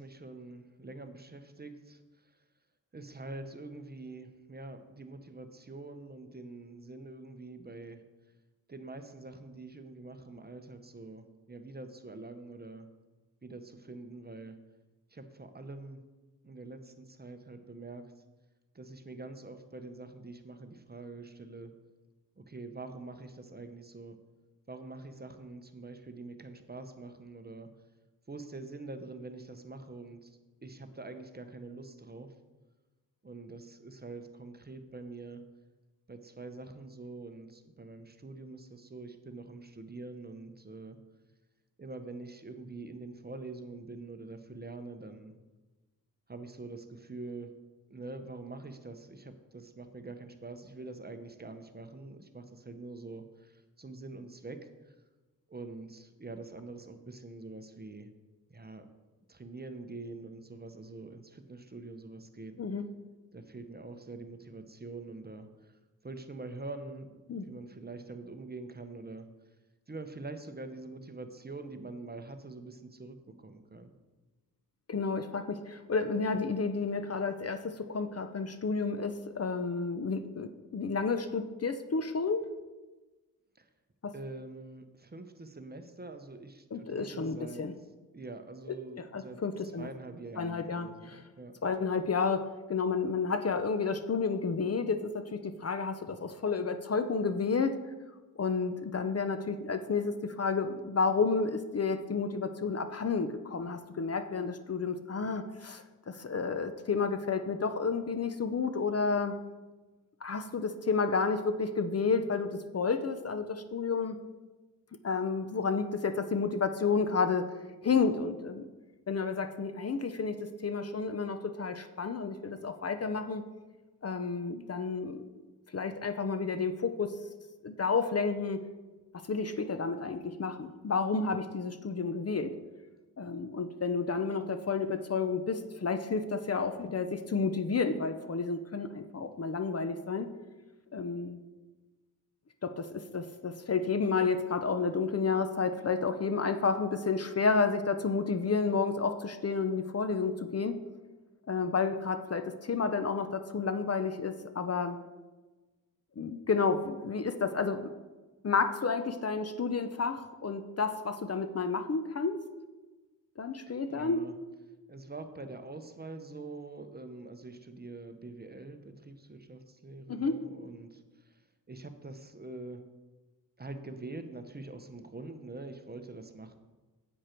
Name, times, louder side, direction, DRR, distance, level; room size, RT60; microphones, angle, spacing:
voice 1, 0.0-2.0 2.9-8.0 8.7-12.9 13.4-14.6 15.1-16.0 16.4-18.0 18.7-21.7 22.4-24.2 24.7-27.7 28.3-32.3 33.2-35.4 36.1-41.0 41.8-45.3 46.3-47.5 47.9-54.6 54.9-55.0 55.5-58.1 58.5-58.9 59.3-62.6 63.3-65.7 66.0-69.3 69.9-73.9 83.6-83.7 84.1-87.7 88.1-89.4 89.8-91.5 163.7-164.3 164.9-171.4 171.7-172.8 173.6-176.5, right 3 dB, 25° right, 7 dB, 0.8 m, -45 dB
voice 2, 74.9-82.5 84.0-84.1 86.7-87.7 89.1-89.9 90.4-91.2 91.6-92.4 92.7-97.7 98.4-109.3 110.2-114.2 115.0-117.4 117.8-118.7 119.1-123.4 124.0-125.2 125.7-127.1 127.6-128.6 129.1-132.5 133.2-140.3 140.9-141.4 142.6-150.8 151.5-155.0 156.2-157.9 158.4-162.4 163.4-164.2 170.1-170.3, left 4 dB, 45° left, 9 dB, 0.6 m, -31 dB
10.0 x 7.9 x 4.4 m, 1.2 s
wide cardioid pair, 110°, 35 cm